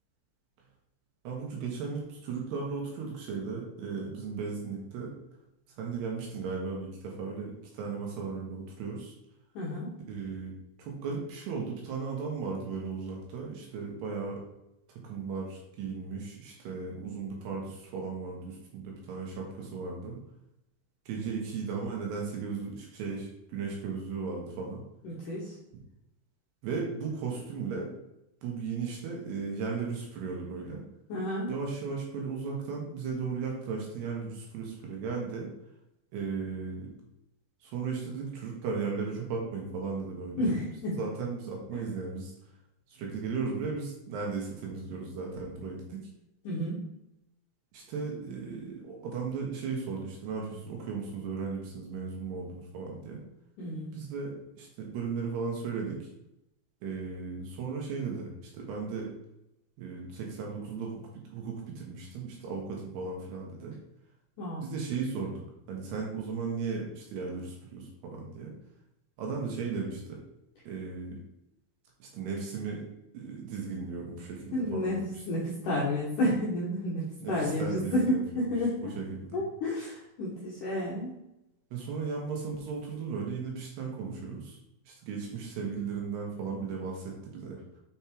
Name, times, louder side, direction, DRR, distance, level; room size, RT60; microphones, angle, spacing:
voice 1, 1.2-5.1 5.8-9.1 10.1-10.5 10.8-14.4 15.0-20.2 21.1-24.8 26.6-27.9 28.4-30.8 31.5-35.5 36.1-36.9 37.6-40.5 41.0-42.3 42.9-46.0 47.7-53.2 53.9-56.1 56.8-59.1 59.8-61.0 61.3-63.7 64.6-65.3 65.7-68.5 69.2-70.2 70.7-71.2 72.0-72.8 73.1-75.1 77.2-78.5 79.0-79.4 81.7-84.6 84.9-87.6, right 5 dB, 70° right, -1 dB, 3.0 m, -36 dB
voice 2, 9.5-9.9 25.0-25.6 31.1-31.5 40.4-41.0 41.7-41.8 46.4-46.8 53.6-53.9 64.4-64.6 74.5-78.9 79.3-81.2, left 1 dB, 70° left, -5 dB, 2.0 m, -31 dB
7.2 x 5.3 x 4.5 m, 0.88 s
omnidirectional pair, 5.6 m